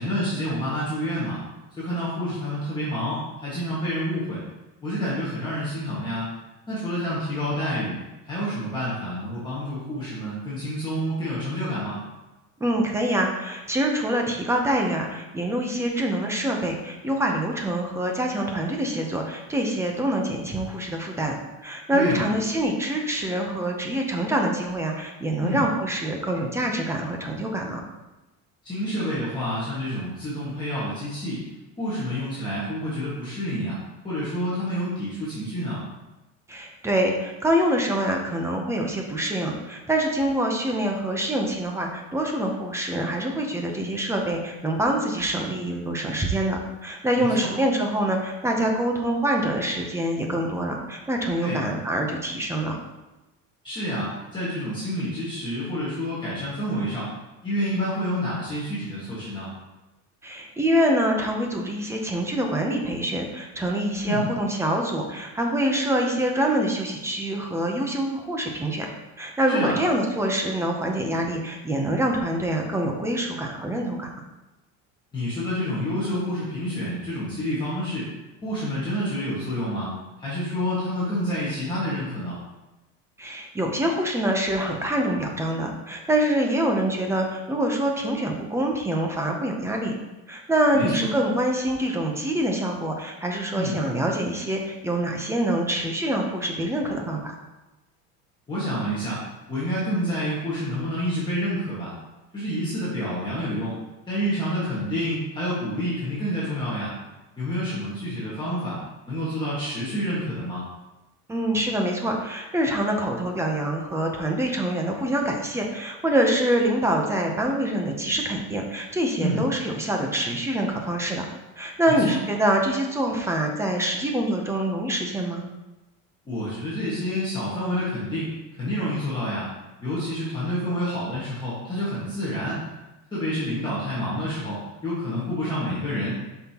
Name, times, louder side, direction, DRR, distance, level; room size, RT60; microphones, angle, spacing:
voice 1, 0.0-1.4 1.8-4.4 4.8-6.3 6.7-7.9 8.2-12.0 21.9-22.2 25.4-25.6 28.6-31.4 31.8-33.8 34.0-35.8 47.1-47.5 51.4-51.6 53.6-57.1 57.4-59.5 64.0-64.2 69.5-69.8 75.1-78.1 78.4-79.9 80.2-82.4 90.7-91.1 93.6-93.8 98.5-101.9 102.3-103.8 104.1-106.9 107.4-110.6 119.2-119.4 121.9-122.1 126.3-128.3 128.6-129.5 129.8-132.6 133.1-136.2, equal, 15° left, -9 dB, 1.7 m, -28 dB
voice 2, 12.6-21.3 21.6-27.8 36.5-52.8 60.2-68.9 69.2-74.1 83.2-89.9 90.3-97.3 111.3-121.3 121.6-125.4, right 1 dB, 10° right, 1 dB, 0.7 m, -25 dB
7.5 x 5.7 x 2.9 m, 1.0 s
cardioid pair, 165°, 34 cm